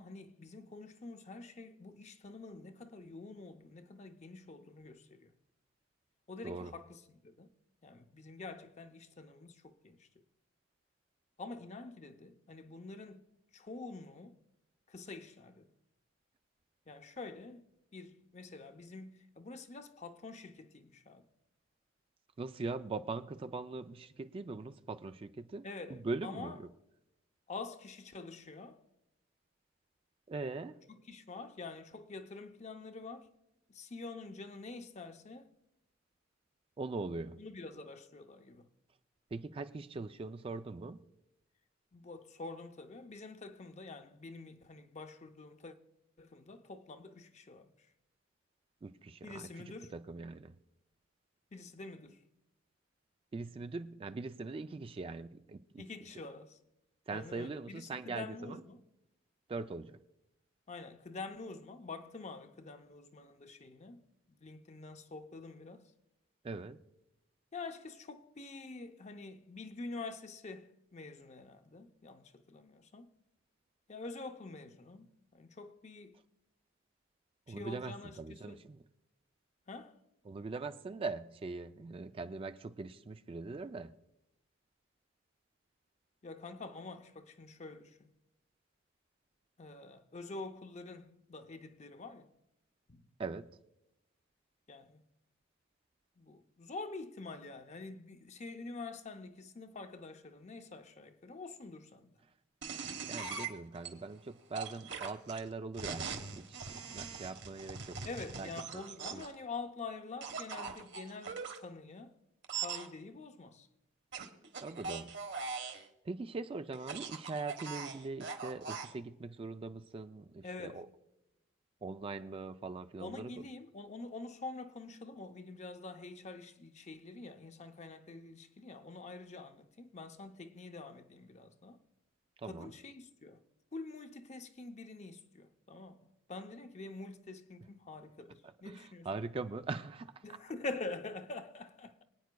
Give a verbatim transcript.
Hani bizim konuştuğumuz her şey bu iş tanımının ne kadar yoğun olduğunu, ne kadar geniş olduğunu gösteriyor. O dedi ki Doğru. haklısın dedi. Yani bizim gerçekten iş tanımımız çok geniş dedi. Ama inan ki dedi, hani bunların çoğunluğu kısa işler dedi. Yani şöyle bir mesela bizim, ya burası biraz patron şirketiymiş abi. Nasıl ya? Ba- banka tabanlı bir şirket değil mi bu? Nasıl patron şirketi? Bu Evet bölüm mü? ama Yok. az kişi çalışıyor. Ee? Çok iş var. Yani çok yatırım planları var. C E O'nun canı ne isterse O ne oluyor? bunu biraz araştırıyorlar gibi. Peki kaç kişi çalışıyor onu sordun mu? Bu, sordum tabii. Bizim takımda yani benim hani başvurduğum takımda toplamda üç kişi varmış. Üç kişi. Ha, Birisi küçük bir müdür, takım yani. birisi de müdür. Birisi müdür, yani birisi de iki kişi yani. İki kişi var aslında. Sen Aynen sayılıyor öyle. musun? Birisi Sen geldiğin kıdemli zaman uzman. dört olacak. Aynen kıdemli uzman. Baktım abi kıdemli uzmanın da şeyine. LinkedIn'den stalkladım biraz. Evet. Ya açıkçası çok bir hani Bilgi Üniversitesi mezunu herhalde. Yanlış hatırlamıyorsam. Ya özel okul mezunu. Yani çok bir Onu şey olacağını bilemezsin tabii canım açıkçası. şimdi. Ha? Onu bilemezsin de şeyi, e, kendini belki çok geliştirmiş biridir de. Ya kankam ama işte bak şimdi şöyle düşün. Ee, özel okulların da editleri var ya. Evet. Yani bu zor bir ihtimal yani. Hani bir şey üniversitendeki sınıf arkadaşların neyse aşağı yukarı olsundur sende. Yani bilemiyorum kanka. Ben çok bazen outlier'lar olur yani. Hiç şey yapmaya gerek yok. Evet yani Herkes olur ama hani outlier'lar genelde genel tanıyı, kaideyi bozmaz. o da doğru. Peki şey soracağım abi. İş hayatıyla ilgili işte ofise gitmek zorunda mısın? İşte Evet. o, online mı falan filan Ona onları ko- geleyim. Onu, onu, onu sonra konuşalım. O benim biraz daha H R iş- şeyleri ya, insan kaynakları ile ilişkili ya. Onu ayrıca anlatayım. Ben sana tekniğe devam edeyim biraz daha. Kadın Tamam. şey istiyor. Full multitasking birini istiyor. Tamam mı? Ben dedim ki benim multitasking'im harikadır. Ne düşünüyorsun? Harika mı?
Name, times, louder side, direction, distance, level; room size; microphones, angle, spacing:
voice 1, 0.0-5.3 6.3-7.5 7.8-10.1 11.4-13.2 13.5-14.4 14.9-15.7 16.9-17.6 17.9-21.2 25.6-26.6 27.5-28.8 30.9-33.3 33.7-35.5 37.4-38.7 41.9-45.8 46.2-47.9 49.2-49.9 51.5-52.2 55.8-56.6 57.1-58.8 60.7-65.9 67.5-73.1 73.9-76.2 77.5-78.6 79.7-80.0 86.2-88.1 89.6-92.3 92.9-93.1 94.7-95.0 96.2-102.1 108.0-112.2 112.6-113.7 120.4-120.8 123.0-131.8 132.5-133.4 133.7-139.1 140.2-142.0, left 3 dB, 35° left, 0.6 m, -47 dB
voice 2, 22.4-25.6 25.9-26.7 30.3-30.8 36.8-37.4 39.3-41.0 48.8-49.5 49.9-50.6 53.3-55.8 57.1-58.6 59.5-60.0 66.4-66.8 77.5-78.8 80.3-83.9 93.2-93.5 103.0-108.0 108.4-108.8 109.1-109.2 114.6-115.1 115.6-120.9 121.8-123.5 132.4-132.7 138.6-140.2, right 3 dB, 30° right, 0.3 m, -41 dB
sound 1, 102.6-103.9 104.5-109.4 110.2-111.6 112.4-112.9 114.1-115.8 116.7-118.9, right 5 dB, 65° right, 1.2 m, -41 dB
25.0 x 9.3 x 2.2 m
head